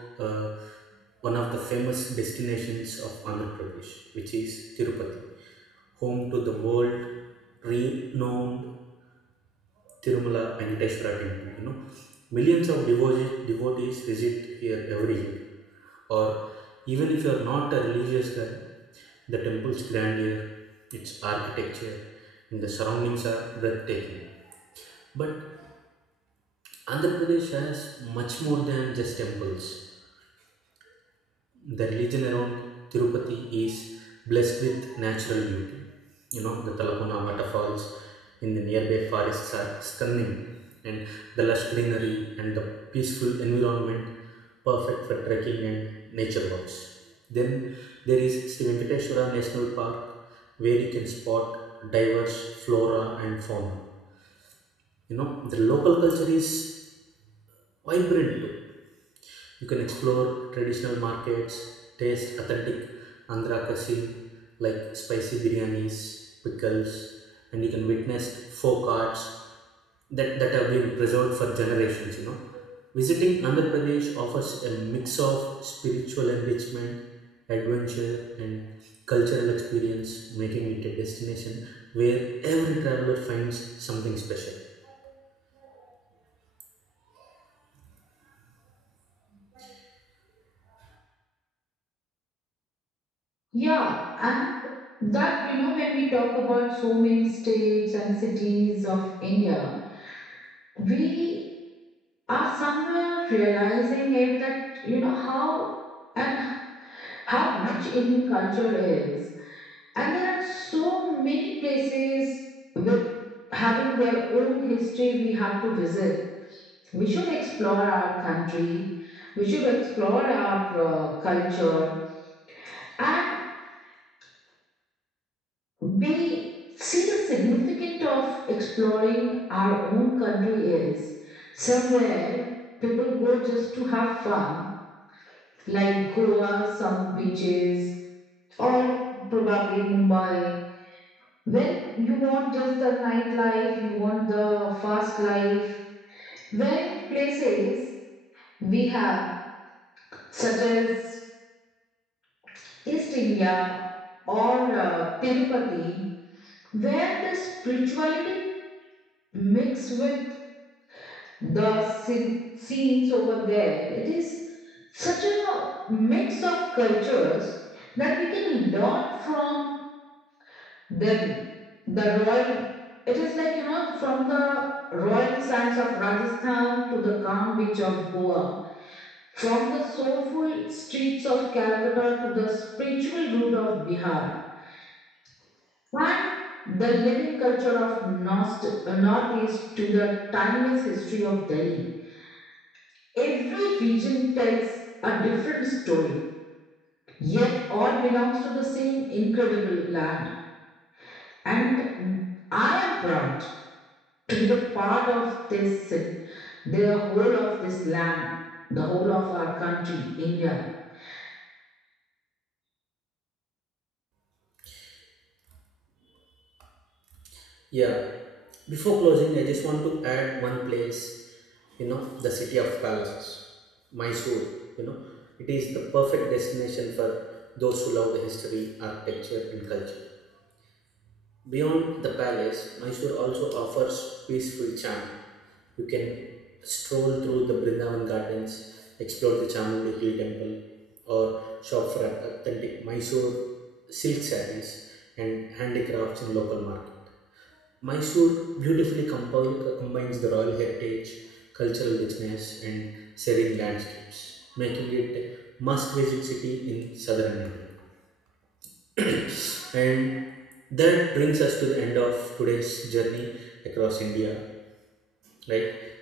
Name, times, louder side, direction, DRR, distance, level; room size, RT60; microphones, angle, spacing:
voice 1, 0.2-0.8 1.2-5.1 5.4-5.5 6.0-7.0 7.6-8.7 10.0-12.0 12.3-15.4 15.8-18.6 18.9-20.4 20.9-24.3 24.8-25.7 26.9-29.8 31.6-32.6 32.9-35.8 36.3-38.2 38.4-40.4 40.8-42.7 42.9-44.1 44.7-46.9 47.3-50.0 50.6-51.5 51.8-53.8 55.1-56.6 57.8-58.5 59.2-61.7 62.0-64.1 64.6-66.2 66.4-67.1 67.5-69.3 70.1-77.0 77.5-78.6 79.1-84.6 84.8-85.0 85.6-85.9 87.2-87.3 89.5-89.8 214.7-215.0 217.3-217.5 217.7-218.1 218.7-221.1 221.8-223.4 223.9-224.4 224.8-225.0 225.4-227.2 227.6-230.0 231.4-235.1 235.8-236.2 236.6-240.6 241.1-243.4 243.9-246.8 247.8-253.8 254.1-255.2 255.6-257.7 259.0-260.2 260.7-264.4 265.5-265.7, right 4 dB, 70° right, 0 dB, 0.5 m, -27 dB
voice 2, 93.5-94.5 95.0-100.4 100.8-101.4 102.3-104.6 104.8-105.7 106.1-109.6 109.9-112.3 112.7-113.1 113.5-116.1 116.5-116.6 116.9-121.9 122.5-123.4 125.8-126.4 126.8-131.0 131.2-132.5 132.8-134.6 135.6-137.9 138.6-140.5 140.9-141.0 141.5-145.8 146.1-147.8 148.3-149.3 150.3-150.9 152.8-153.8 154.3-156.1 156.4-158.4 159.3-160.2 160.9-162.3 162.6-164.3 164.9-169.7 170.4-171.4 171.9-172.6 173.1-174.7 174.9-184.3 184.6-184.9 185.9-186.3 186.6-191.8 192.1-192.4 193.1-194.6 195.0-196.2 197.2-200.2 201.0-202.2 202.5-203.3 204.3-208.3 208.7-210.6 210.9-211.3, equal, 50° left, -9 dB, 1.3 m, -25 dB
3.5 x 2.7 x 4.3 m, 1.3 s
cardioid pair, 130°, 0 cm